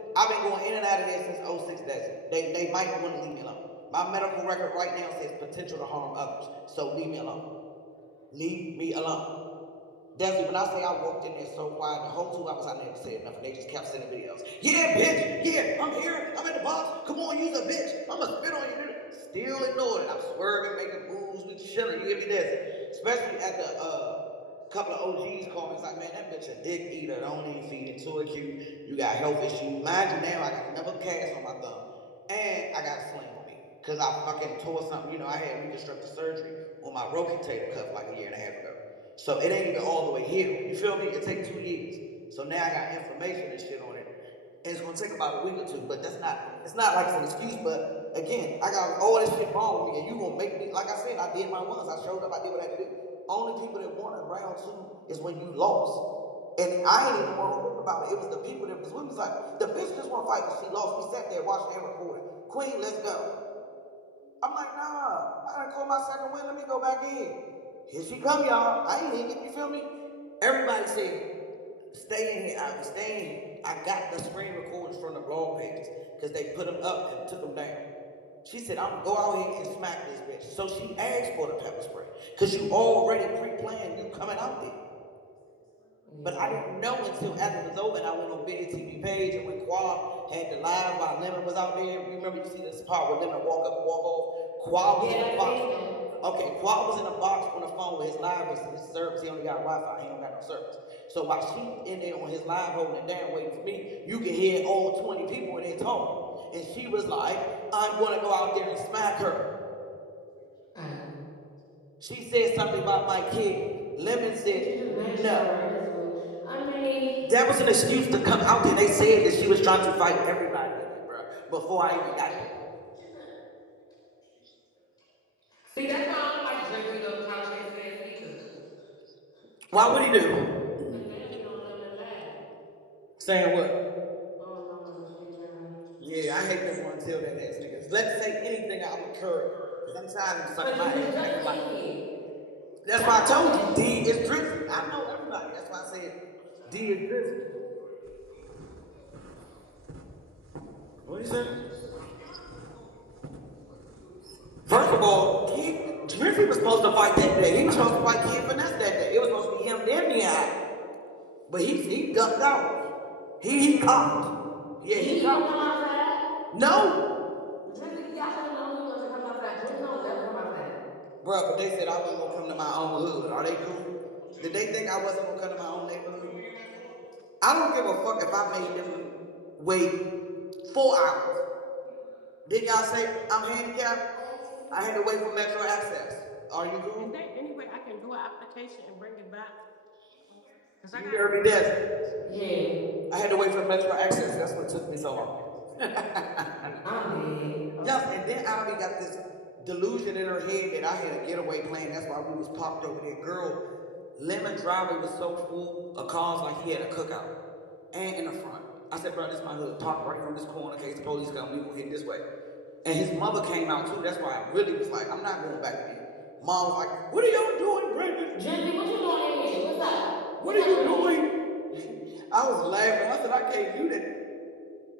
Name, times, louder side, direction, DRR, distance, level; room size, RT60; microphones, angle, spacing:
voice 1, 0.1-3.5 3.9-6.3 6.7-7.4 8.3-9.2 10.1-18.9 19.3-24.2 24.7-31.8 32.3-33.5 33.8-36.5 36.8-38.7 39.2-41.8 42.3-44.0 44.6-46.3 46.6-47.8 48.1-52.9 53.3-56.0 56.6-59.3 59.6-62.2 62.5-63.2 64.4-67.3 67.9-69.8 70.4-71.2 72.1-75.7 76.2-77.8 78.5-84.7 86.2-90.0 90.3-94.2 94.6-95.0 95.4-95.5 96.2-100.6 100.9-106.0 106.4-107.4 107.7-109.4 112.0-113.7 114.0-114.6 114.9-115.4 117.3-122.5 128.5-128.6 129.7-131.1 133.2-133.7 136.0-139.5 139.9-141.1 141.4-141.6 142.8-146.1 146.7-147.4 151.0-151.5 154.3-154.4 154.7-155.7 156.0-160.5 161.5-162.7 163.4-164.0 164.8-165.4 166.5-167.0 171.2-174.0 174.4-176.4 177.4-179.1 179.6-179.9 180.6-181.3 182.5-184.0 184.7-186.1 186.5-187.1 190.9-191.7 193.1-195.4 195.8-196.7 197.8-199.1 199.7-203.5 204.2-207.3 207.9-208.6 208.9-212.2 212.8-216.0 216.4-218.3 220.4-221.2 221.7-221.8 222.3-224.0, right 1 dB, 20° right, 3 dB, 2.7 m, -28 dB
voice 2, 46.1-46.5 57.1-57.4 72.0-72.1 86.1-86.6 94.9-95.9 110.7-111.2 113.5-113.7 114.5-117.3 119.3-119.4 121.3-121.4 122.3-122.5 123.0-123.3 123.9-124.0 125.5-128.5 130.9-132.4 134.4-135.7 139.5-139.7 140.6-142.0 143.0-143.7 145.4-146.0 146.6-146.9 147.8-147.9 148.3-148.4 148.9-149.0 149.4-149.6 151.2-151.5 151.9-154.5 155.8-156.1 162.1-162.2 163.5-164.2 164.9-166.2 167.7-170.7 172.0-173.6 174.3-174.5 175.6-176.9 178.6-179.1 181.8-182.1 184.2-184.7 190.4-190.5 192.3-192.8 196.8-197.6 218.3-220.1 220.4-221.1, equal, 20° left, -4 dB, 5.8 m, -33 dB
sound 1, 148.0-155.7, right 1 dB, 90° right, 3.2 m, -48 dB
voice 3, 187.0-189.5 190.3-190.4 190.8-191.6 192.2-192.3 193.6-193.7 194.2-194.4 195.0-195.5 195.8-196.3 196.6-197.9, left 3 dB, 65° left, 6 dB, 1.1 m, -41 dB
26.5 x 19.5 x 5.8 m, 2.9 s
head